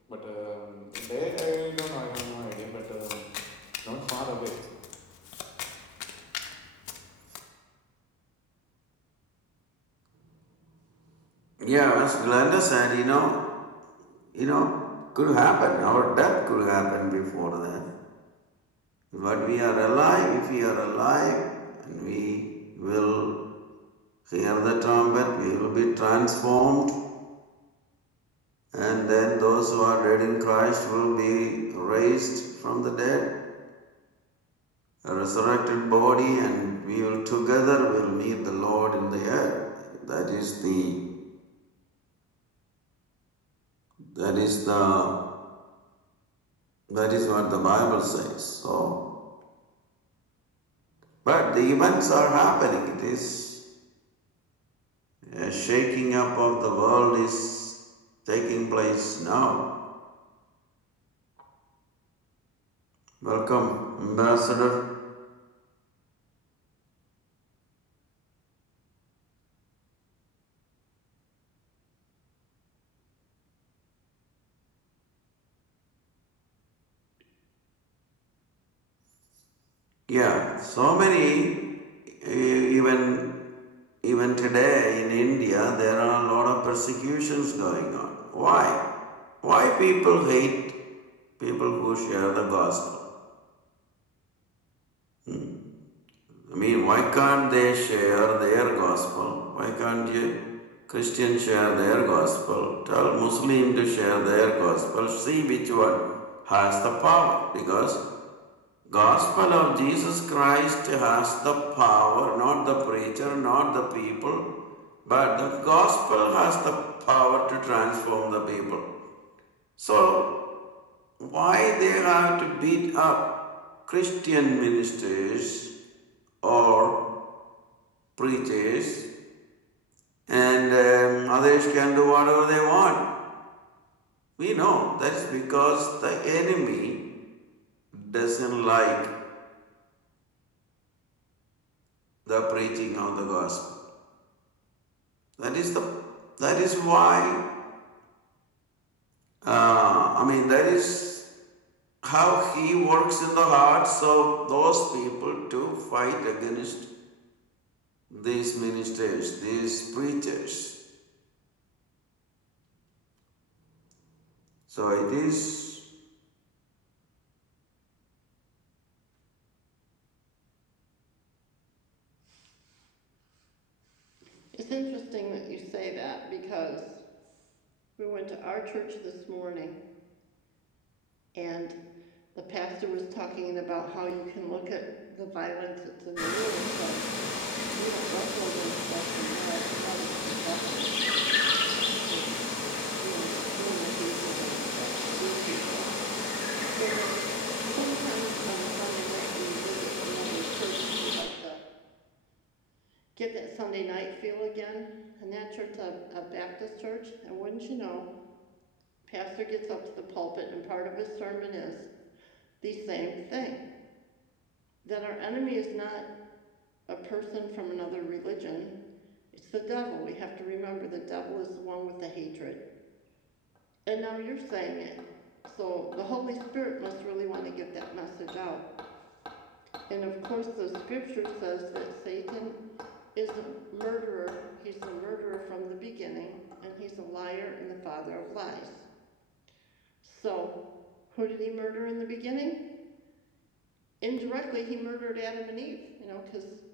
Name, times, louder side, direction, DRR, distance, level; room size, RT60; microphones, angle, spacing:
voice 1, 0.1-3.3 3.8-4.6, left 1 dB, 20° left, 0 dB, 1.2 m, -34 dB
Domestic sounds home sounds, 0.9-7.4, left 8 dB, 80° left, 0.6 m, -41 dB
voice 2, 11.6-13.4 14.3-14.7 15.2-17.8 19.1-21.5 21.8-22.5 22.7-23.3 24.3-26.9 28.7-33.3 35.0-39.6 39.9-41.0 44.1-45.2 46.9-49.0 51.3-53.6 55.3-57.7 58.3-59.6 63.2-64.8 80.1-81.6 82.2-83.2 84.0-88.8 89.4-90.6 91.4-92.8 95.3-95.5 96.5-100.3 100.9-106.0 106.4-108.0 108.9-114.4 115.1-116.8 117.1-118.8 119.8-120.3 121.2-123.2 123.9-125.7 126.4-126.9 128.2-129.0 130.3-133.0 134.4-137.0 137.9-139.0 142.3-143.6 145.4-145.8 146.4-147.4 149.4-151.2 152.0-156.7 158.1-160.7 164.7-165.8, right 3 dB, 55° right, 3 dB, 1.0 m, -23 dB
voice 3, 174.2-176.9 178.0-179.8 181.3-181.8 182.4-187.0 187.8-191.0 192.1-192.4 193.0-195.9 196.7-197.3 197.7-201.6 203.2-204.9 205.2-208.1 209.1-211.8 212.2-213.6 214.8-216.0 216.9-218.8 219.4-222.6 223.9-224.9 225.5-228.6 229.9-232.6 233.2-238.8 240.0-240.5 241.1-242.6 244.0-246.5, right 5 dB, 85° right, 4 dB, 0.8 m, -36 dB
sound 1, 186.2-201.2, left 2 dB, 40° left, 1.2 m, -31 dB
Hammer, 223.6-223.7 224.0-224.1 224.5-224.6 225.0-225.1 225.4-225.5 225.9-226.0 226.4-226.5 226.9-227.0 227.3-227.4 227.8-227.9 228.3-228.4 228.8-228.9 229.3-229.4 229.7-229.8 230.2-230.3 230.7-230.8 231.2-231.3 231.8-231.9 232.3-232.4 232.8-232.9 233.3-233.4 233.8-233.9 234.3-234.4 234.8-234.9 235.3-235.4 236.3-236.7 237.0-237.1, equal, 15° right, 1.1 m, -44 dB
8.3 x 6.1 x 2.3 m, 1.4 s
cardioid pair, 90°, 30 cm